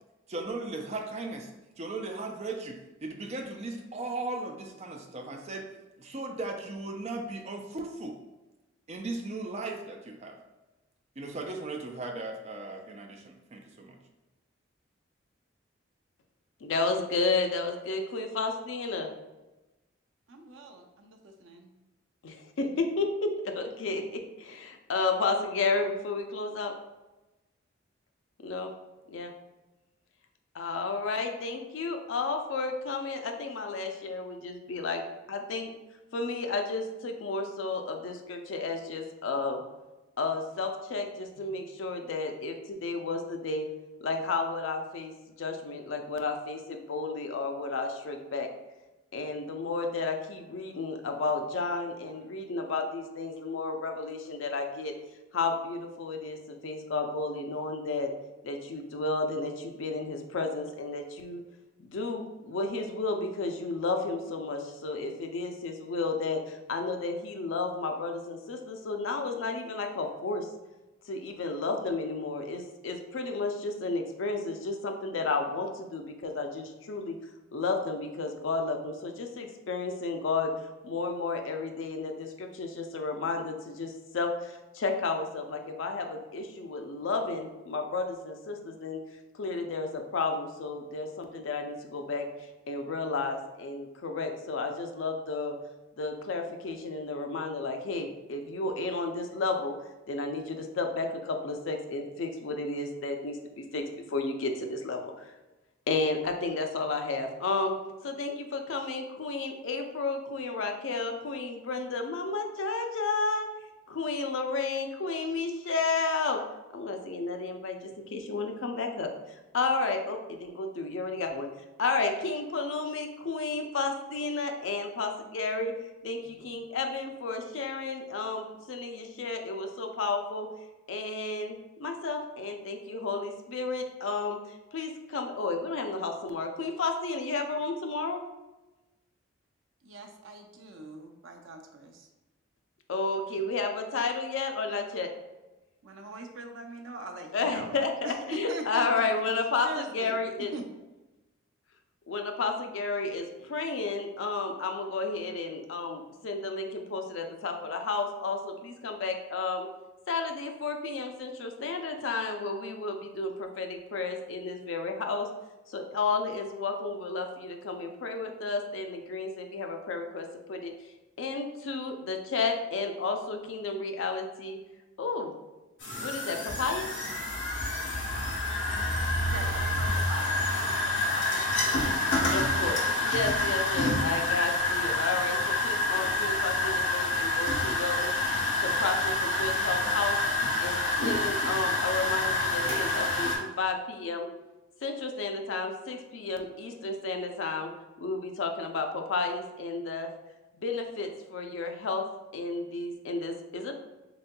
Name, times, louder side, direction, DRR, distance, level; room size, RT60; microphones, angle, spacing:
voice 1, 0.3-1.5 1.8-8.1 8.9-10.4 11.2-14.0, right 2 dB, 35° right, 2 dB, 0.5 m, -37 dB
voice 2, 16.6-19.1 22.2-26.7 28.4-28.7 29.1-29.3 30.5-35.7 36.1-39.6 40.2-43.7 44.0-48.5 49.1-54.9 55.3-58.1 58.4-61.4 61.8-70.5 71.1-77.2 77.5-80.5 80.8-89.0 89.3-95.6 96.0-99.8 100.1-105.3 105.9-107.8 108.0-113.5 113.9-116.4 116.7-119.1 119.5-121.5 121.8-125.7 126.0-130.5 130.9-138.3 142.9-145.1 147.3-150.5 152.1-159.7 160.1-165.3 165.7-170.7 171.2-174.6 175.0-175.4 176.0-176.9 182.3-188.1 188.6-190.2 190.6-194.3 194.8-197.7 198.0-200.1 200.6-202.1 202.3-203.7, left 3 dB, 85° left, 5 dB, 0.5 m, -32 dB
voice 3, 20.3-21.7 22.6-22.7 139.8-142.1 145.8-147.7 148.0-148.1 148.5-149.1 149.6-150.1 150.5-150.6 179.0-182.9, right 2 dB, 90° right, 4 dB, 0.6 m, -42 dB
sound 1, 175.8-193.4, left 2 dB, 65° left, 1.0 m, -28 dB
4.0 x 3.6 x 2.2 m, 1.1 s
head